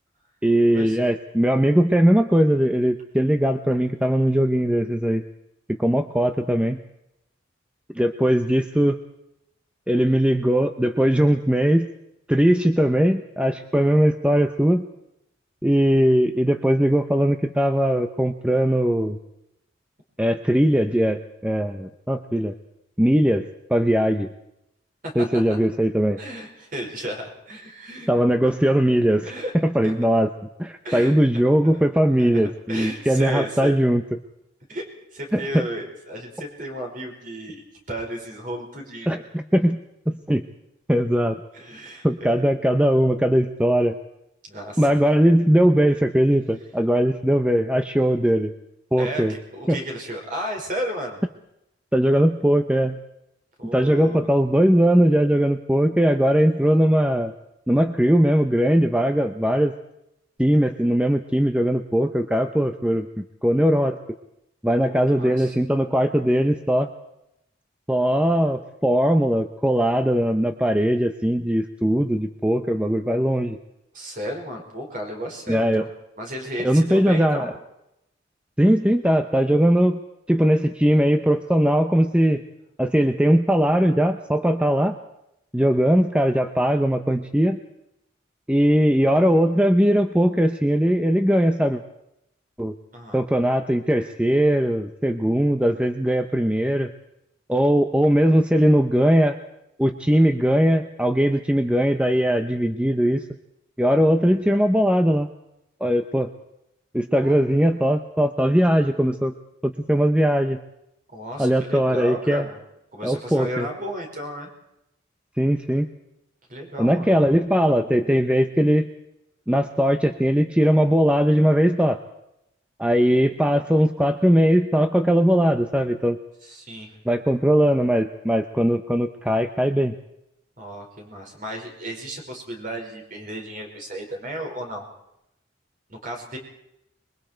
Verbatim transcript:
E Mas, é, meu amigo fez a mesma coisa, ele, ele tinha ligado pra mim que tava num joguinho desses aí. Ficou mocota também. Depois disso, ele me ligou, depois de um mês, triste também, acho que foi a mesma história sua. E, e depois ligou falando que tava comprando é, trilha de. É, é, não, trilha. Milhas pra viagem. Não sei se você já viu isso aí também. já. Tava negociando milhas. Eu falei, nossa, saiu do jogo, foi pra milhas. E quer me Cê- arrastar cê- junto. sempre tem, a gente sempre tem um amigo que, que tá nesses rolos tudinho, né? Sim, exato. Cada, cada uma, cada história. Mas Nossa. agora ele se deu bem, você acredita? Agora ele se deu bem. Achou o dele. É, o que, Poker. o que que ele achou? Ah, é sério, mano? Tá jogando poker, é. Tá jogando, pô, Pô, tá uns dois anos já jogando poker e agora entrou numa, numa crew mesmo grande, vaga, vários times, assim, no mesmo time jogando poker. O cara, pô, ficou ficou neurótico. Vai na que casa dele, massa. assim, tá no quarto dele só, só fórmula colada na, na parede, assim, de estudo, de poker, o bagulho vai longe. Sério, mano? Pô, cara, eu gosto sério, É, eu, então. Mas ele, ele eu não se sei deu bem, então? jogar. Sim, sim, tá, tá jogando, tipo, nesse time aí profissional, como se, assim, ele tem um salário já, só pra estar lá, jogando, os caras já pagam uma quantia, e, e hora ou outra vira poker, assim, ele, ele ganha, sabe? Aham. Campeonato em terceiro, segundo, às vezes ganha primeiro, ou, ou mesmo se ele não ganha, o time ganha, alguém do time ganha, e daí é dividido isso, e hora ou outra ele tira uma bolada lá. Olha, pô, o Instagramzinho é só, só, só viagem, começou a acontecer umas viagens Nossa, que aleatórias aí, legal, que é, cara. é o Começou a fazer uma grana poker. boa, então, né? Sim, sim. Que É legal, mano. naquela, ele fala, tem, tem vez que ele, na sorte, assim, ele tira uma bolada de uma vez só. Aí passa uns quatro meses só com aquela bolada, sabe? Então Sim. vai controlando, mas, mas quando, quando cai, cai bem. Ó, que massa. Mas existe a possibilidade de perder dinheiro com isso aí também ou ou não? No caso dele.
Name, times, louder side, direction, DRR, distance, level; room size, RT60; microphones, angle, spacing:
voice 1, 0.4-5.2 5.8-6.8 7.9-9.0 9.9-11.9 12.3-14.8 15.6-19.2 20.2-22.5 23.0-24.3 25.2-26.2 28.1-30.3 30.6-34.0 35.3-35.6 39.1-39.8 40.1-40.4 40.9-41.4 42.0-44.0 44.8-48.5 48.9-49.3 49.7-49.8 51.9-53.0 53.7-57.3 57.7-59.7 60.4-64.0 64.6-66.9 67.9-73.6 75.5-75.9 76.6-77.5 78.6-80.0 80.3-82.4 82.8-85.0 85.5-87.6 88.5-91.8 92.6-92.7 93.1-96.9 97.5-99.4 99.8-103.2 103.8-105.3 105.8-106.3 106.9-109.3 109.6-110.6 111.4-112.5 113.0-113.7 115.4-115.9 116.8-118.9 119.5-122.0 122.8-126.2 127.0-129.9, equal, 5° right, 7 dB, 0.7 m, -20 dB
voice 2, 25.0-25.6 26.2-28.1 29.2-29.5 29.8-29.9 30.8-31.1 31.6-31.8 32.2-33.7 34.7-34.8 35.1-39.2 41.5-42.5 44.5-45.1 49.0-51.2 53.6-54.3 64.9-65.5 73.9-75.9 76.2-77.5 92.9-93.2 107.2-107.3 111.1-112.6 112.9-114.5 116.5-117.1 126.4-127.0 130.6-134.8 135.9-136.4, right 1 dB, 45° right, 2 dB, 5.2 m, -34 dB
26.0 x 22.5 x 4.5 m, 0.83 s
head